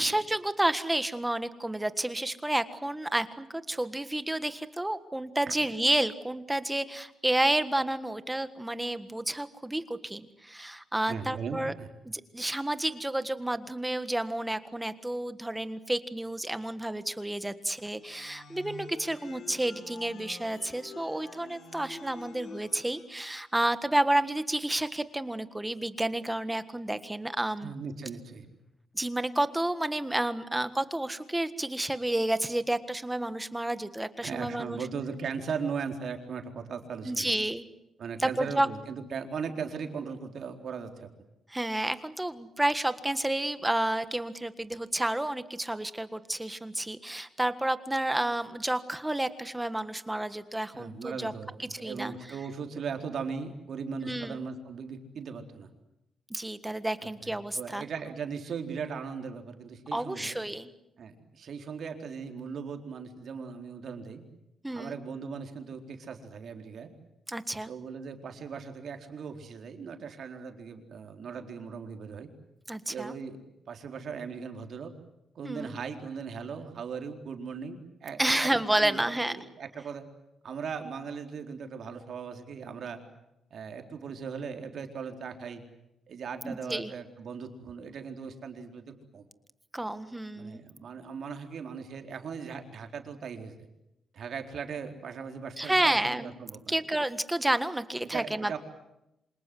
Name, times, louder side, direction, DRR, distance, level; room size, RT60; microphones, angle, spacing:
voice 1, 0.0-11.7 12.0-27.7 28.9-34.8 37.0-37.6 38.2-38.7 41.5-51.3 51.6-52.1 54.0-54.5 56.3-57.8 59.9-60.7 64.6-65.0 67.3-67.7 72.7-73.1 75.4-75.7 78.2-79.3 86.4-86.9 89.7-90.6 95.6-96.3 96.7-98.6, right 1 dB, 10° right, 12 dB, 1.6 m, -30 dB
voice 2, 11.0-11.9 27.6-28.4 34.2-37.3 38.0-41.1 50.7-55.7 57.2-60.4 61.0-64.2 64.7-66.9 67.7-72.3 72.9-73.4 73.7-74.9 75.4-78.5 78.8-80.1 80.4-83.0 83.5-85.6 86.1-89.3 90.4-93.5 94.1-96.8 98.1-98.6, right 6 dB, 55° right, 5 dB, 4.1 m, -38 dB
sound 1, 18.0-23.0, left 4 dB, 70° left, 5.3 m, -47 dB
28.0 x 26.5 x 7.9 m, 0.86 s
wide cardioid pair, 145°, 0 cm